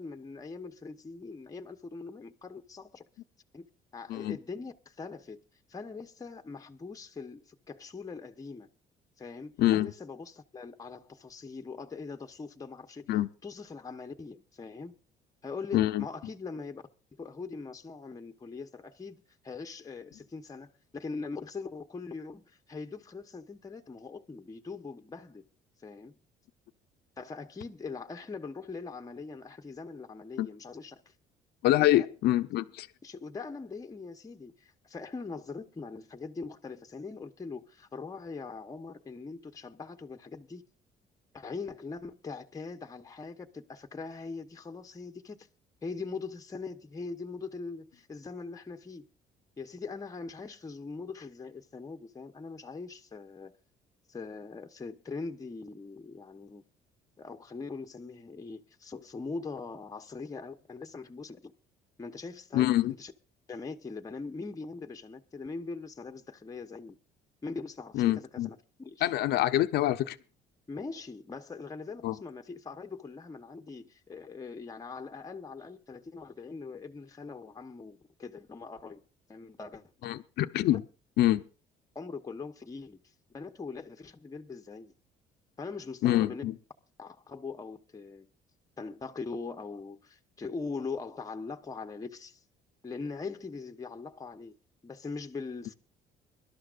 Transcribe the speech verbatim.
من ايام الفرنسيين، من ايام ألف وثمانمائة، من القرن التاسع عشر. الدنيا اختلفت، فانا لسه محبوس في ال- في الكبسوله القديمه، فاهم؟ انا مم. لسه ببص على على التفاصيل، واه ده ايه ده ده صوف، ده ما اعرفش ايه، مم. توصف العمليه، فاهم؟ هيقول لي ما مم. هو اكيد لما يبقى هودي مصنوع من بوليستر اكيد هيعيش آه، ستين سنه، لكن لما اغسله كل يوم هيدوب في خلال سنتين ثلاثه، ما هو قطن بيدوب وبيتبهدل، فاهم؟ ف- فاكيد الع... احنا بنروح للعمليه، ما احنا في زمن العمليه مش عايزين شكل. وده حقيقي. وده مم. مم. ش- وده انا مضايقني يا سيدي. فاحنا نظرتنا للحاجات دي مختلفه. ثانيا قلت له راعي يا عمر ان انتوا تشبعتوا بالحاجات دي، عينك لما تعتاد على الحاجه بتبقى فاكراها هي دي، خلاص هي دي كده، هي دي موضه السنه دي، هي دي موضه ال- الزمن اللي احنا فيه. يا سيدي انا عاي- مش عايش في موضه الز- السنه دي، فاهم؟ انا مش عايش في في في ترندي يعني، او خلينا نقول نسميها ايه، في في موضه عصريه قوي. انا لسه محبوس القديم. ما انت شايف ستايلي، مم. انت شايف بيجاماتي اللي بنام، مين بينام ببيجامات كده؟ مين بيلبس ملابس داخليه زيي؟ مين بيلبس معرفش مم. كذا كذا؟ ما فيش. انا انا عجبتني قوي على فكره. ماشي، بس الغالبيه اه العظمى ما في في قرايبي كلها، من عندي آه، آه، يعني على الاقل على الاقل ثلاثين و أربعين ابن خاله وعم وكده، اللي هم قرايب، فاهم؟ درجه مم. مم. عمر كلهم في جيلي، بنات وولاد، ما فيش حد بيلبس زيي. فانا مش مستغرب ان انت مم. تعقبوا او ت- تنتقدوا او تقولوا او تعلقوا على لبسي، لان عيلتي بي- بيعلقوا عليه، بس مش بال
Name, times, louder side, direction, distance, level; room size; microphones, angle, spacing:
voice 1, 0.0-3.0 3.5-3.7 3.9-5.4 5.7-8.7 9.2-13.2 13.4-14.9 15.4-16.8 17.2-25.4 25.8-26.2 27.2-31.1 31.7-32.1 33.0-40.6 41.3-45.5 45.8-49.0 49.6-53.5 54.1-56.6 57.2-61.5 62.0-62.7 63.0-63.1 63.5-67.0 67.4-69.1 70.7-79.0 79.3-79.8 81.9-83.0 83.3-84.9 85.6-86.4 87.0-88.3 88.8-92.4 92.8-94.6 94.8-95.7, left 4 dB, 20° left, 1.1 m, -41 dB
voice 2, 9.6-9.9 13.1-13.3 15.7-16.0 30.4-30.5 31.6-32.9 62.5-62.9 67.9-68.5 69.0-70.2 72.0-72.2 80.0-80.8 81.2-81.4 86.0-86.5, left 14 dB, 75° left, 0.8 m, -25 dB
24.0 x 12.0 x 2.5 m
cardioid pair, 110°, 17 cm